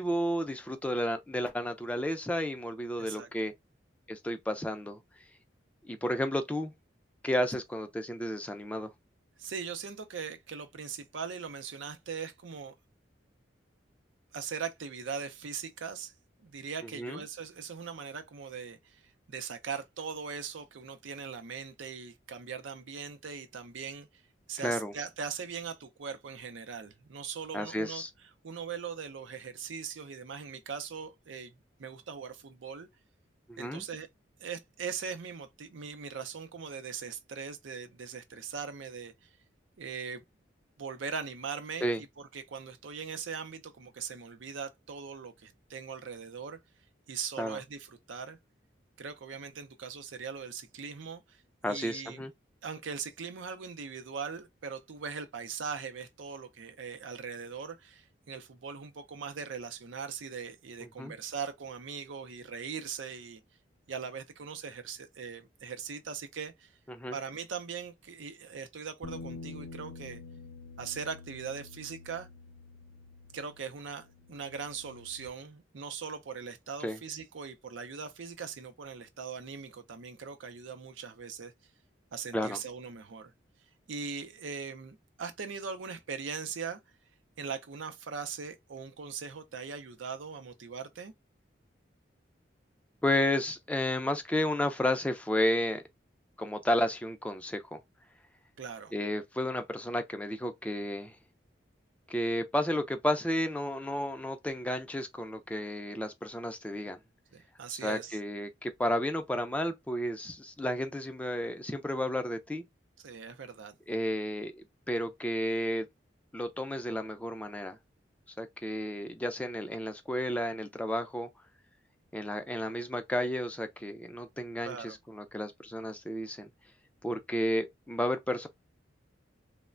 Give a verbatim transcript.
vivo, disfruto de la de la naturaleza y me olvido de lo Exacto. que estoy pasando. Y, por ejemplo, tú, ¿qué haces cuando te sientes desanimado? Sí, yo siento que que lo principal, y lo mencionaste, es como hacer actividades físicas. Diría que yo Ujú, eso es eso es una manera como de de sacar todo eso que uno tiene en la mente y cambiar de ambiente, y también se hace claro, te ha te hace bien a tu cuerpo en general. No solo uno así uno es. uno ve lo de los ejercicios y demás. En mi caso, eh, me gusta jugar fútbol. Ujú, Entonces, es ese es mi moti mi mi razón como de desestrés, de desestresarme, de, eh, volver a animarme, y sí, porque cuando estoy en ese ámbito como que se me olvida todo lo que tengo alrededor y solo claro, es disfrutar. Creo que obviamente en tu caso sería lo del ciclismo, así es, y ujú, aunque el ciclismo es algo individual, pero tú ves el paisaje, ves todo lo que, eh, alrededor. En el fútbol es un poco más de relacionarse y de y de ujú, conversar con amigos y reírse, y y a la vez de que uno se ejerce eh, ejercita. Así que ujú, para mí también, que y estoy de acuerdo contigo, y creo que hacer actividades físicas, creo que es una una gran solución, no solo por el estado sí, físico y por la ayuda física, sino por el estado anímico también. Creo que ayuda muchas veces a sentirse claro. a uno mejor. Y, em, ¿has tenido alguna experiencia en la que una frase o un consejo te haya ayudado a motivarte? Pues, eh, más que una frase fue como tal así un consejo. Claro, Eh, fue de una persona que me dijo que que pase lo que pase, no no no te enganches con lo que las personas te digan. sí, O así sea, es. que que para bien o para mal, pues, la gente siempre siempre va a hablar de ti, Sí, es verdad. eh, pero que lo tomes de la mejor manera. O sea, que ya sea en el en la escuela, en el trabajo, en la en la misma calle, o sea, que no te enganches Claro, con lo que las personas te dicen, porque va a haber personas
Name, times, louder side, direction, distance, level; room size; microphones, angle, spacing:
voice 1, 0.0-3.5 4.1-5.0 5.9-6.7 7.2-8.9 17.0-17.2 24.6-24.9 27.5-28.1 33.5-33.8 41.8-42.0 47.4-47.6 51.6-52.3 61.0-61.1 66.9-67.2 76.8-77.0 82.3-82.6 93.0-95.8 96.4-97.8 98.9-101.2 102.1-107.0 107.7-112.6 113.9-114.5 114.9-115.9 116.3-117.8 118.4-121.3 122.1-126.5 127.0-128.5, left 1 dB, 5° left, 0.3 m, -32 dB
voice 2, 3.0-3.3 9.4-12.7 14.3-16.1 16.4-19.0 19.3-24.1 24.5-28.0 28.4-32.9 33.6-34.1 34.4-39.1 39.8-40.2 40.8-46.6 47.1-48.4 49.0-51.4 51.7-52.2 52.6-63.4 63.9-66.7 67.1-70.2 70.8-72.3 73.3-81.5 82.1-83.3 83.9-86.8 87.4-91.1 98.6-98.9 107.3-108.2 113.0-113.8 124.6-125.0, right 6 dB, 85° right, 0.5 m, -40 dB
sound 1, 69.0-75.3, left 3 dB, 85° left, 0.5 m, -48 dB
3.1 x 2.1 x 2.4 m
head